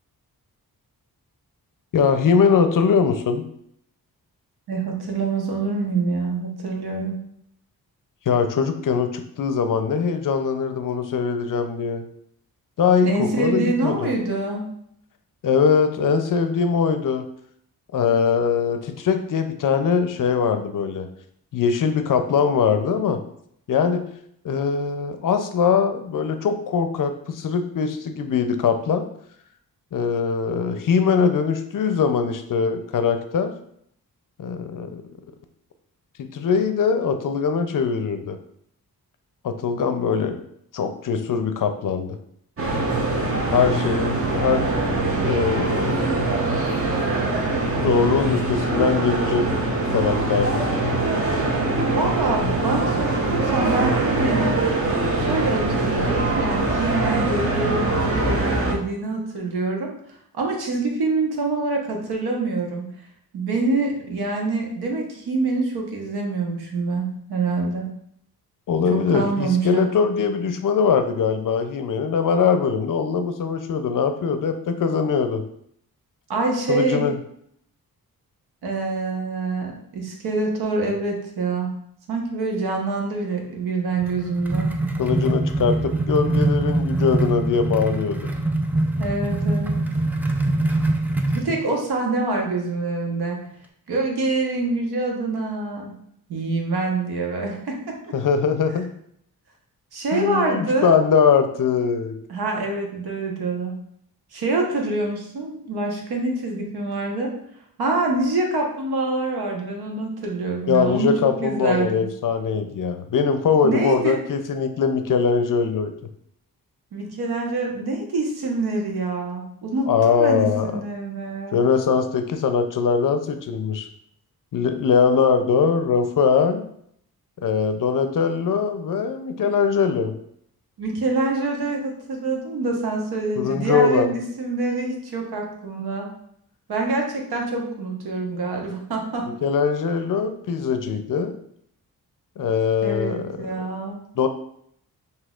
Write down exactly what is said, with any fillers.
Ya He-Man'ı hatırlıyor musun? E, hatırlamaz olur muyum ya? Hatırlıyorum. Ya çocukken o çıktığı zaman ne heyecanlanırdım onu seyredeceğim diye. Daha En ilkokula da sevdiğin o gidiyordum. muydu? Evet, en sevdiğim oydu. Ee, Titrek diye bir tane şey vardı böyle. Yeşil bir kaplan vardı ama yani e, asla böyle çok korkak, pısırık birisi gibiydi kaplan. Ee, He-Man'e dönüştüğü zaman işte karakter e, Titreyi de Atılgan'a çevirirdi. Atılgan böyle çok cesur bir kaplandı. Her şey, her e, doğrunun üstesinden gelecek karakterdi. Valla bana sorarsan ben He-Man'i şöyle hatırlıyorum. Yani He-Man gözlerinin içinde dediğini hatırlıyorum. Ama çizgi filmini tam olarak hatırlamıyorum. Beni yani demek ki He-Man'i çok izlemiyormuşum ben herhalde. Çok Olabilir. kalmamışım. İskeletor diye bir düşmanı vardı galiba He-Man'in. Hemen her bölümde onunla mı savaşıyordu, ne yapıyordu? Hep de kazanıyordu. Ay şey Kılıcını eee İskeletor evet ya. Sanki böyle canlandı bile birden gözümde. kılıcını çıkartıp gölgelerin gücü adına diye bağırıyordu. Evet, evet. Bir tek o sahne var gözümün önünde. Gölgelerin gücü adına. Yemen diye böyle. Şey vardı. Sen de artık. Ha evet bir de öyle diyorlar. Şey hatırlıyor musun? Başka ne çizgi film vardı? Ha Ninja Kaplumbağalar vardı. Ben onu hatırlıyorum ya. Ya Onu Ninja çok Kaplumbağalar izlerdim. efsaneydi ya. Benim favorim orada Neydi? kesinlikle Michelangelo'ydu. Michelangelo neydi isimleri ya? Unuttum ben Aa, isimlerini. Rönesans'taki sanatçılardan seçilmiş. Le- Leonardo, Rafael, e, Donatello ve Michelangelo. Michelangelo'yu hatırladım da sen söyleyince. Turuncu Diğerlerinin olan. isimleri hiç yok aklımda. Ben gerçekten çok unutuyorum galiba. Michelangelo pizzacıydı. E, Evet ya.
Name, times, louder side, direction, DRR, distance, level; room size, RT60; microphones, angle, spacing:
voice 1, 1.9-3.5 8.3-12.0 12.8-14.1 15.4-17.2 17.9-21.1 21.5-23.2 23.7-24.1 24.4-29.0 29.9-33.5 34.4-35.0 36.2-38.4 39.4-40.4 40.7-42.2 43.5-44.6 45.2-46.2 47.8-49.5 49.9-50.6 68.7-75.4 76.7-77.2 85.0-88.3 98.1-98.9 100.1-102.2 110.7-115.9 119.9-120.8 121.5-123.9 124.5-126.6 127.4-130.1 133.4-134.1 139.4-141.3 142.4-143.3 144.2-144.3, left 6 dB, 60° left, 8 dB, 0.5 m, -21 dB
voice 2, 4.7-7.2 13.0-14.6 51.9-54.6 55.1-63.1 63.3-67.9 68.9-69.9 76.3-77.0 78.6-81.7 82.1-84.7 89.0-89.8 91.3-93.4 93.9-95.9 96.3-98.0 99.9-100.9 102.3-103.7 104.3-107.3 107.8-112.0 113.6-114.2 116.9-121.6 130.8-136.1 136.7-139.3 142.8-144.0, right 3 dB, 85° right, 1 dB, 1.0 m, -25 dB
sound 1, 42.6-58.7, right 2 dB, 35° right, 0.8 m, -23 dB
stone on stone ST, 84.0-91.5, right 2 dB, 5° right, 0.4 m, -23 dB
5.9 x 2.7 x 2.4 m, 0.69 s
cardioid pair, 90°, 38 cm